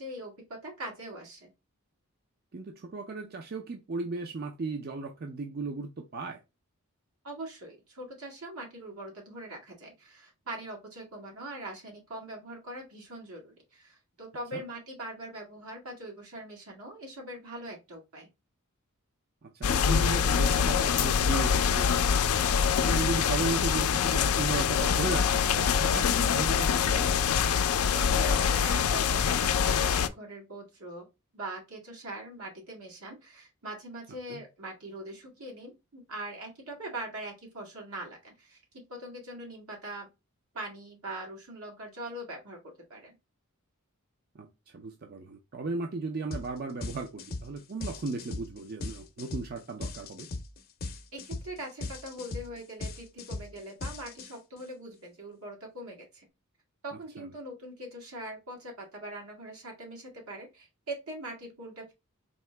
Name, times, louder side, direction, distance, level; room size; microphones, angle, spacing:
voice 1, 0.0-1.5 7.2-18.3 27.9-31.1 31.3-40.1 40.5-43.1 51.1-56.3 56.8-61.9, right 1 dB, 80° right, 1.9 m, -42 dB
voice 2, 2.5-6.4 14.5-14.6 19.4-22.3 22.8-27.1 34.3-34.4 44.3-50.3 57.2-57.3, right 3 dB, 45° right, 0.5 m, -36 dB
sound 1, 19.6-30.1, left 7 dB, 90° left, 0.4 m, -25 dB
sound 2, 46.3-46.5 46.8-54.6, left 2 dB, 45° left, 0.6 m, -38 dB
4.2 x 2.8 x 3.3 m
head